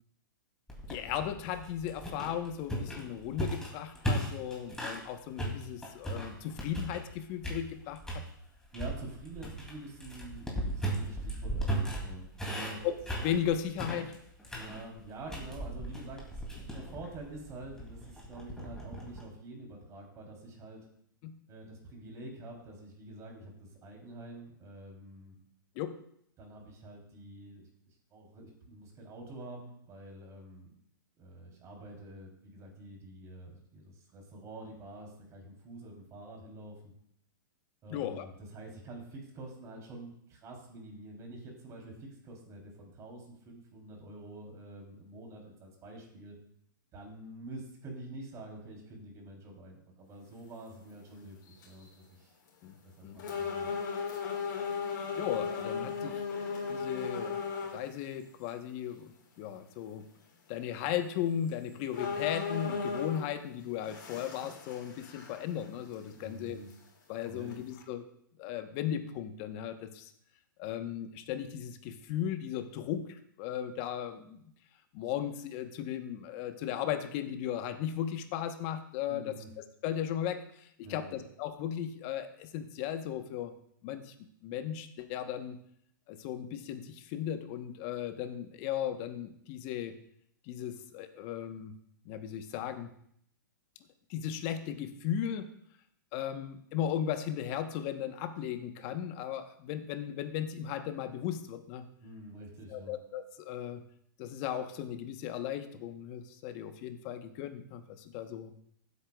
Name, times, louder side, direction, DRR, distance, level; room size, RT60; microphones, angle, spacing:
up squeaky stairs, 0.7-5.1 5.4-7.1 7.4-8.3 8.7-19.2, right 1 dB, 5° left, 2.6 m, -37 dB
voice 1, 0.9-8.2 12.8-12.9 13.2-14.2 21.2-21.4 25.7-26.0 37.9-38.3 52.6-53.2 54.5-54.7 55.1-59.1 59.4-60.1 60.5-66.6 67.1-68.0 68.4-70.1 70.6-74.4 74.9-79.4 79.8-83.5 83.8-84.1 84.4-85.6 86.1-90.0 90.4-91.7 92.0-92.9 94.1-95.5 96.1-101.8 102.7-103.8 104.2-108.5, left 10 dB, 40° left, 8 dB, 1.0 m, -36 dB
voice 2, 8.7-12.8 14.5-20.8 21.5-25.4 26.4-30.7 31.2-36.9 37.8-46.4 46.9-52.3 52.8-53.7 66.1-66.7 67.2-67.5 79.1-79.5 80.8-81.1 102.0-103.0, right 2 dB, 30° right, 0 dB, 3.3 m, -47 dB
sound 1, 50.8-50.9 51.5-51.8 52.5-52.6 53.2-57.8 58.5-58.6 60.9-61.0 61.5-61.6 61.9-63.4 63.8-65.6 65.9-66.0 66.7-66.8 67.5-67.8, left 5 dB, 60° left, 3.1 m, -36 dB
15.5 x 8.3 x 2.3 m, 0.69 s
hypercardioid pair, 125°, 11 cm